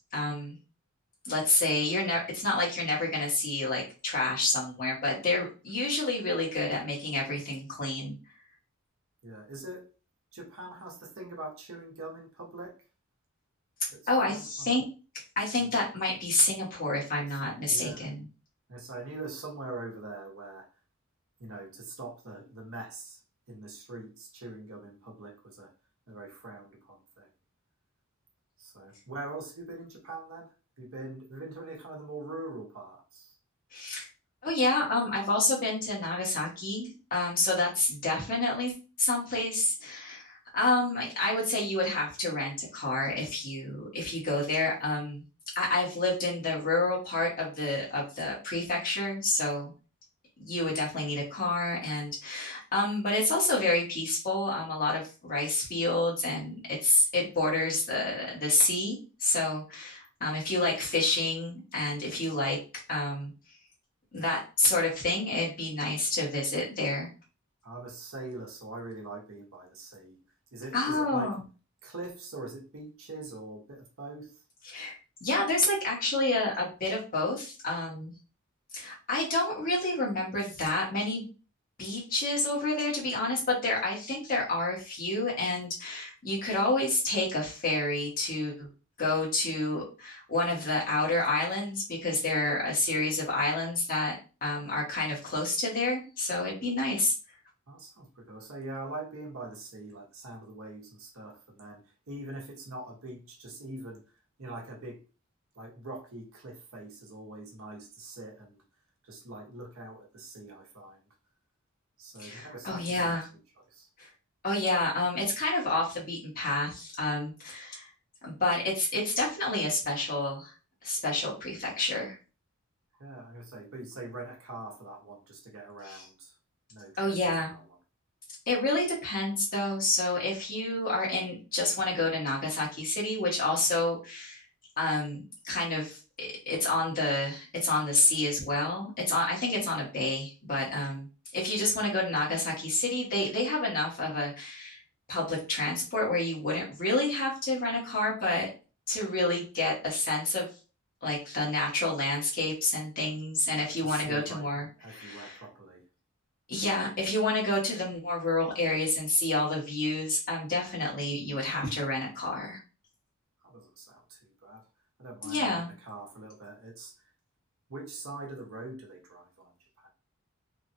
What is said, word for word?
Um, let's say you're never it's not like you're never gonna see, like, trash somewhere, but they're usually really good at making everything clean. Yeah. Is it Japan has the thing about chewing gum in public that's Oh, I banned on think I think that might be Singapore, if I'm not Yeah. mistaken. Yes, I knew there's somewhere over there where, you know, to stop the, the mess in the streets, chewing gum in public was a, a very frowned upon thing. So, where else have you been in Japan then? Have you been, have you been to any kind of the more rural parts? Oh yeah, um, I've also been to Nagasaki, um, so that's definitely someplace. Um, I, I would say you would have to rent a car if you if you go there. Um, I, I've lived in the rural part of the of the prefecture, so you would definitely need a car, and um, but it's also very peaceful. Um, a lot of rice fields, and it's it borders the the sea, so um, if you like fishing and if you like um, that sort of thing, it'd be nice to visit there. I'm a sailor, so I really like being by the sea. Is it is it like Oh, cliffs or is it beaches or a bit of both? yeah, there's like actually a, a bit of both. Um, I don't really remember that many beaches over there, to be honest, but there, I think there are a few, and you could always take a ferry to go to one of the outer islands because there are a series of islands that um, are kind of close to there. So it'd be nice. That sounds pretty cool. So yeah, I like being by the sea, like the sound of the waves and stuff. And then even if it's not a beach, just even you know like a big like rocky cliff face is always nice to sit and just like look out at the sea. I find so Oh Nagasaki's an yeah. excellent choice. Oh yeah. Um, it's kind of off the beaten path. Um, but it's it's definitely a special special prefecture. Yeah, I'm gonna say, but you say rent a car for that one just to get around. No Oh trains on yeah. that one. It really depends though. So if you are in just want to go to Nagasaki City, which also um kind of it's on the it's on the sea as well. It's on I think it's on a bay, but um if you just want to go to Nagasaki City, they they have enough of a public transport where you wouldn't really have to rent a car, but to really get a sense of like the natural landscapes and things. And if you To want to go see to like more everywhere properly. Yeah, if you want to go to the more rural areas and see all the views, um, definitely you would have to rent a car. That doesn't sound too bad. I don't mind Yeah. renting a car for a little bit. It's which side of the road do they drive on in Japan?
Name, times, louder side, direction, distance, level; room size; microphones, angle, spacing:
voice 1, 0.1-0.6 1.2-8.1 14.1-14.8 15.4-18.3 33.7-34.1 34.4-38.7 39.0-45.2 45.5-49.7 50.4-62.6 62.9-63.3 64.1-67.1 70.7-71.4 74.6-78.1 78.7-81.3 81.8-88.7 89.0-94.1 94.4-97.1 112.2-113.2 114.0-114.1 114.4-117.9 118.2-120.5 120.8-122.1 125.8-126.0 127.0-127.5 128.5-134.4 134.8-141.1 141.3-144.8 145.1-148.5 148.9-150.5 151.0-155.4 156.5-162.6 165.2-165.7, left 2 dB, 45° left, 1.3 m, -29 dB
voice 2, 9.2-9.9 10.3-12.8 13.9-14.7 15.6-15.7 17.2-18.1 18.7-20.7 21.4-23.2 23.5-25.7 26.1-27.3 28.6-33.3 67.6-70.2 70.5-71.4 71.8-74.3 97.7-101.8 102.1-104.0 104.4-105.0 105.6-108.6 109.1-111.0 112.0-113.9 122.9-126.3 126.7-127.8 153.5-154.5 154.8-155.8 163.4-164.6 165.0-167.0 167.7-169.5 169.8-169.9, right 2 dB, 80° right, 0.9 m, -43 dB
3.5 x 2.2 x 2.6 m
head